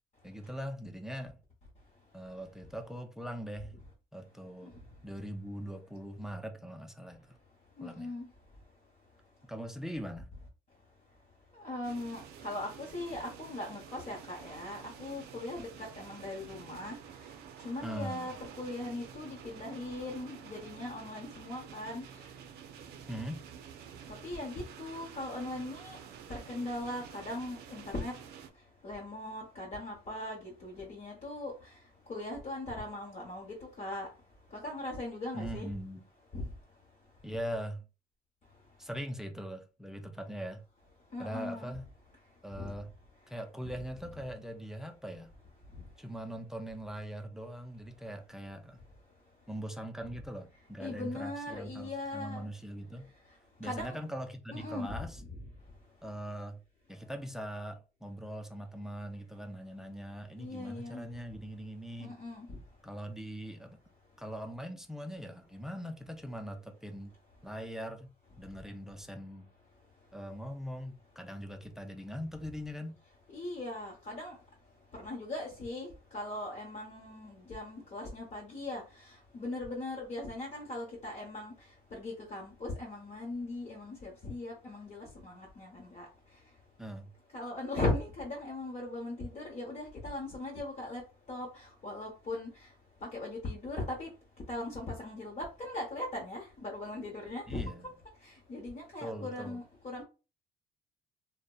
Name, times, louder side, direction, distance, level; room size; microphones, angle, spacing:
voice 1, 0.2-1.4 2.1-3.8 4.1-4.8 5.0-7.4 7.8-8.1 9.5-10.3 17.8-18.3 23.1-23.4 35.3-36.0 37.2-37.9 38.8-40.6 41.2-41.9 42.4-42.9 43.3-45.3 46.0-48.8 49.5-53.1 53.6-55.2 56.0-56.6 56.9-62.2 62.8-63.8 64.2-67.1 67.4-69.5 70.1-72.9 86.8-87.1 97.5-97.8 99.0-99.6, equal, 5° right, 0.3 m, -41 dB
voice 2, 7.8-8.3 11.6-17.0 17.6-22.0 24.2-26.0 26.3-28.1 28.8-31.5 32.1-34.1 34.5-35.7 36.3-36.4 41.1-41.7 42.6-42.7 50.8-52.5 53.6-54.0 54.5-54.9 60.4-61.0 62.0-62.5 73.3-74.4 75.0-81.5 81.9-86.1 87.3-91.0 91.3-92.5 93.1-94.1 94.5-97.7 98.2-100.0, left 2 dB, 45° left, 0.9 m, -39 dB
sound 1, 11.8-28.5, right 8 dB, 70° right, 0.4 m, -50 dB
2.6 x 2.1 x 2.3 m
cardioid pair, 110°, 17 cm